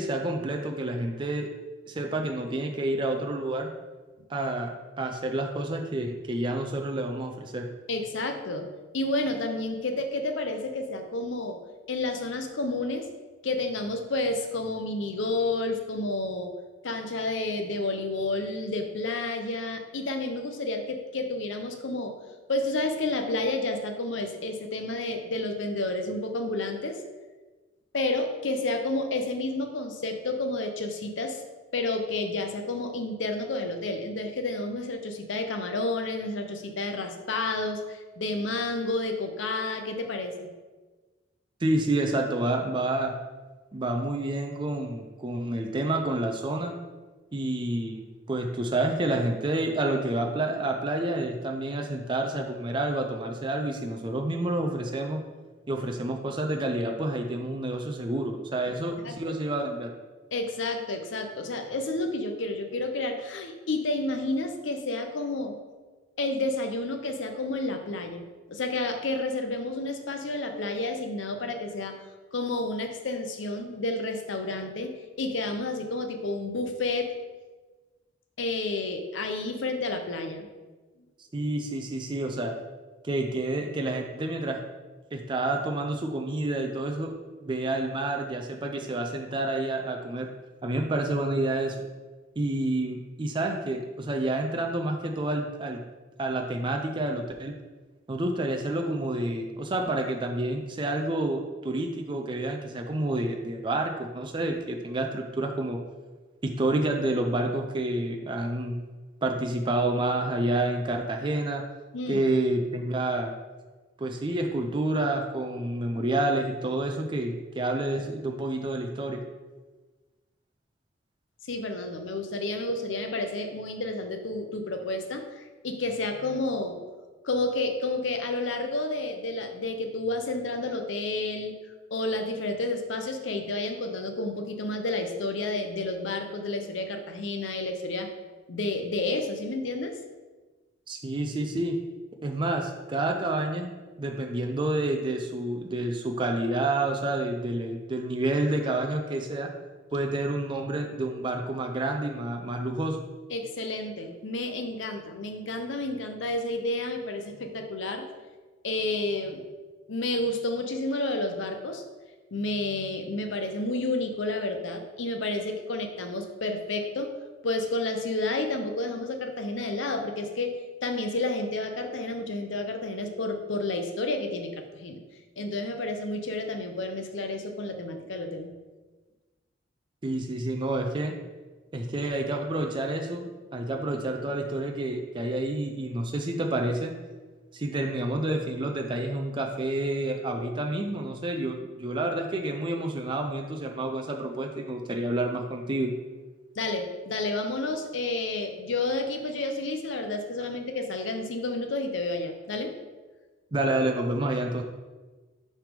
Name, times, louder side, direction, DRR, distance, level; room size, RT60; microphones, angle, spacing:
voice 1, 0.0-1.5 1.9-3.7 4.3-7.7 41.6-43.2 43.7-46.8 47.3-55.2 55.7-59.9 81.3-82.6 83.0-84.6 85.1-87.1 87.4-90.3 90.6-91.8 92.4-95.8 96.2-97.5 98.1-105.8 106.4-108.8 109.2-111.6 112.1-113.3 114.0-119.2 140.9-141.8 142.2-143.7 144.0-149.5 149.9-153.0 180.0-181.2 181.7-186.9 187.5-195.9 203.5-204.6, right 1 dB, 25° right, 3 dB, 0.4 m, -29 dB
voice 2, 7.9-8.7 8.9-11.6 11.9-13.1 13.4-16.5 16.8-22.2 22.5-27.0 27.9-31.4 31.7-40.5 59.0-59.4 60.3-65.6 66.2-72.0 72.3-77.1 78.4-80.5 111.9-112.2 121.5-126.8 127.2-131.5 131.9-138.1 138.5-140.0 153.3-158.1 158.6-159.4 159.9-161.8 162.3-167.1 167.4-175.0 175.4-178.5 196.6-202.7, left 2 dB, 90° left, 6 dB, 0.7 m, -30 dB
6.1 x 3.3 x 5.1 m, 1.3 s
head